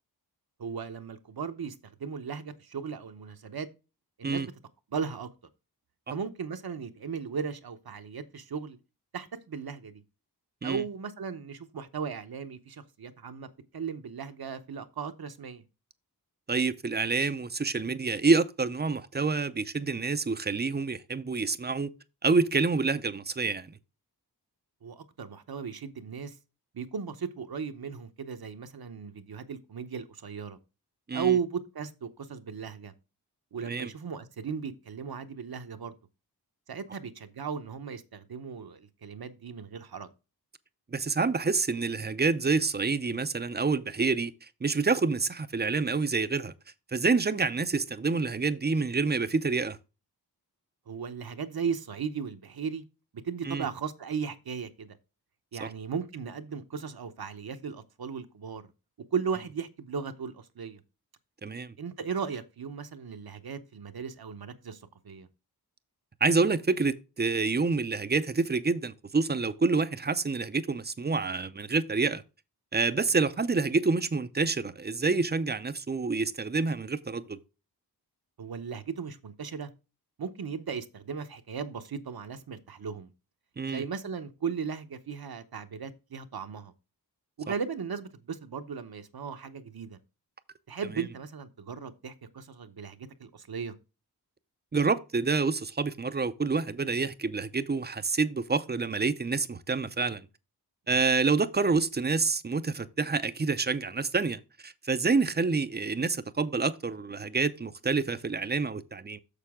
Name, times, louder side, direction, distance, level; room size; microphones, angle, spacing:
voice 1, 0.6-1.7 2.0-3.7 4.2-4.5 4.9-5.3 6.1-8.8 9.1-10.0 10.6-15.6 24.8-26.4 26.7-30.6 31.1-32.9 33.5-35.9 36.7-40.1 50.9-52.8 53.2-55.0 55.5-58.6 59.1-60.8 61.8-65.3 78.4-79.7 80.2-83.1 83.7-86.7 87.4-90.0 90.7-93.7 100.9-101.0, right 6 dB, 65° right, 0.9 m, -36 dB
voice 2, 16.5-21.9 22.2-23.7 31.1-31.3 33.6-33.9 40.9-44.3 44.6-46.5 46.9-49.8 53.5-53.7 55.6-55.7 61.4-61.7 66.2-72.2 72.7-77.4 83.6-83.8 94.7-100.2 100.9-109.2, right 4 dB, 25° right, 0.5 m, -27 dB
6.8 x 6.7 x 3.5 m
wide cardioid pair, 115°, 40 cm